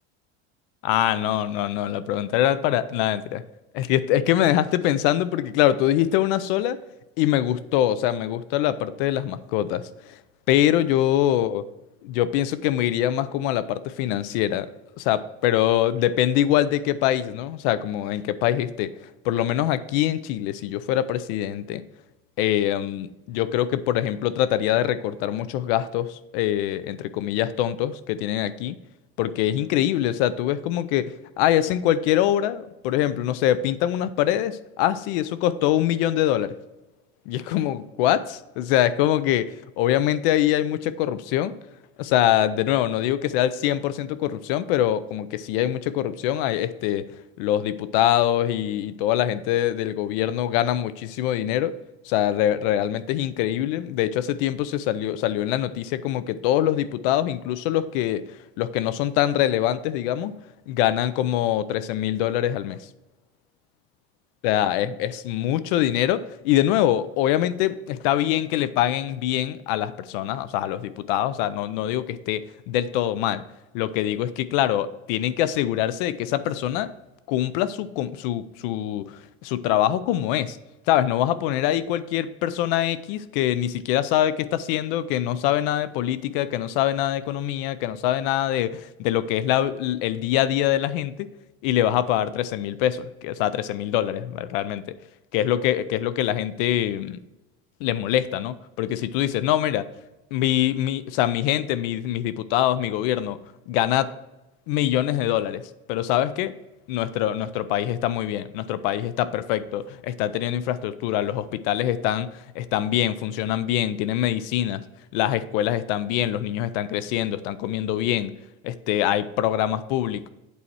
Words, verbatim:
Ah, no, no, no, la pregunta era para... Nada, mentira. Es que, es que me dejaste pensando porque, claro, tú dijiste una sola y me gustó, o sea, me gusta la parte de las mascotas, pero yo, yo pienso que me iría más como a la parte financiera, o sea, pero depende igual de qué país, ¿no? O sea, como en qué país esté. Por lo menos aquí en Chile, si yo fuera presidente, eh, mm, yo creo que, por ejemplo, trataría de recortar muchos gastos, eh, entre comillas, tontos que tienen aquí porque es increíble, o sea, tú ves como que, ay, hacen cualquier obra, por ejemplo, no sé, pintan unas paredes, ah, sí, eso costó un millón de dólares. Y es como, ¿what? O sea, es como que obviamente ahí hay mucha corrupción. O sea, de nuevo, no digo que sea el cien por ciento corrupción, pero como que sí hay mucha corrupción. Hay, este, los diputados y, y toda la gente de- del gobierno ganan muchísimo dinero. O sea, re- realmente es increíble. De hecho, hace tiempo se salió, salió en la noticia como que todos los diputados, incluso los que, los que no son tan relevantes, digamos, ganan como trece mil dólares al mes. O sea, es, es mucho dinero. Y de nuevo, obviamente está bien que le paguen bien a las personas, o sea, a los diputados. O sea, no, no digo que esté del todo mal. Lo que digo es que, claro, tienen que asegurarse de que esa persona cumpla su, com- su, su, su trabajo como es. ¿Sabes? No vas a poner ahí cualquier persona X que ni siquiera sabe qué está haciendo, que no sabe nada de política, que no sabe nada de economía, que no sabe nada de, de lo que es la- el día a día de la gente y le vas a pagar trece mil pesos, que, o sea, trece mil dólares realmente, que es lo que, que es lo que la gente mm, le molesta, ¿no? Porque si tú dices, no, mira, mi, mi, o sea, mi gente, mi- mis diputados, mi gobierno gana millones de dólares, pero ¿sabes qué? Nuestro, nuestro país está muy bien, nuestro país está perfecto, está teniendo infraestructura, los hospitales están, están bien, funcionan bien, tienen medicinas, las escuelas están bien, los niños están creciendo, están comiendo bien, este, hay programas públicos.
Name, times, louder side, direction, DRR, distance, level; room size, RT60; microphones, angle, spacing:
voice 1, 0.8-3.4 3.7-6.8 7.2-10.2 10.5-11.6 12.0-14.7 15.0-18.9 19.2-21.8 22.4-28.8 29.2-36.5 37.3-41.5 42.0-47.1 47.4-51.7 52.0-58.3 58.6-60.4 60.7-62.8 64.4-73.4 73.7-76.9 77.3-80.6 80.9-91.3 91.6-95.0 95.3-97.2 97.8-99.9 100.3-103.4 103.7-104.1 104.7-106.5 106.9-114.8 115.1-118.3 118.6-120.3, left 12 dB, 65° left, 16 dB, 0.5 m, -24 dB
8.4 x 4.2 x 4.6 m, 1.0 s
cardioid pair, 165°, 31 cm